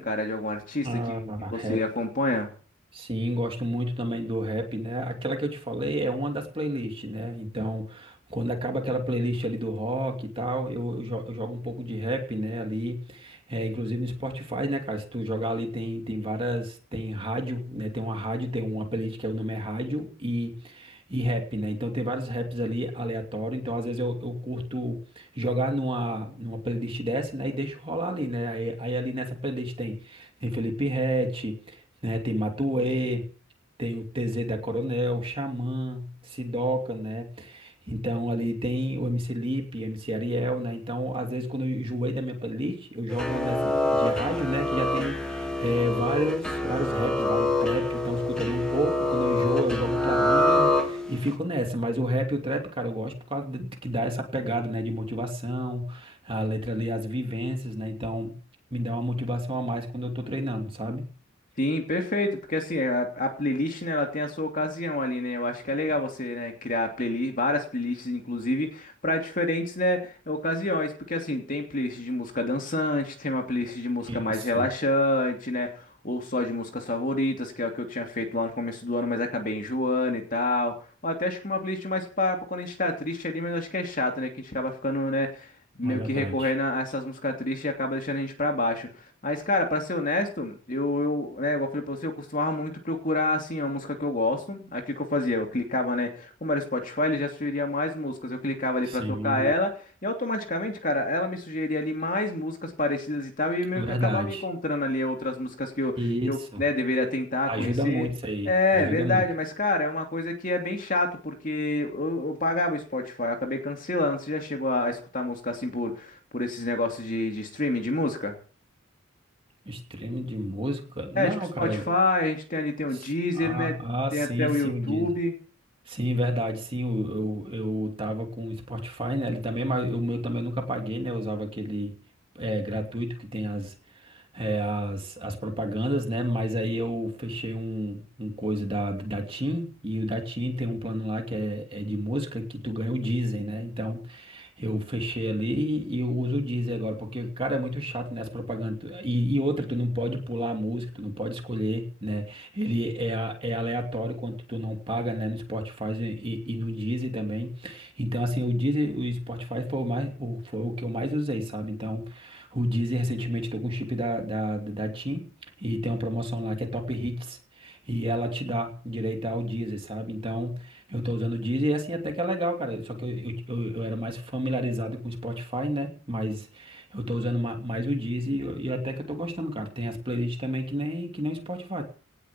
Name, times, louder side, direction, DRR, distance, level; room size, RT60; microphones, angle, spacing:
voice 1, 0.0-0.9 1.5-2.5 61.6-80.8 81.0-85.5 85.8-88.9 89.2-99.7 100.0-106.0 106.3-108.1 108.5-118.4 121.1-123.7 124.1-125.3, left 2 dB, 40° left, 4 dB, 2.9 m, -28 dB
voice 2, 0.8-1.8 2.9-33.3 33.8-58.4 58.7-61.1 74.1-74.7 85.8-86.5 98.9-99.5 103.7-104.4 106.0-106.6 107.5-109.2 119.7-121.9 122.9-123.0 123.3-125.1 125.8-132.0 132.3-165.3 165.6-181.8, equal, 25° right, 3 dB, 2.7 m, -30 dB
sound 1, 43.1-51.3, left 1 dB, 5° left, 1.8 m, -26 dB
18.0 x 6.9 x 7.5 m, 0.41 s
head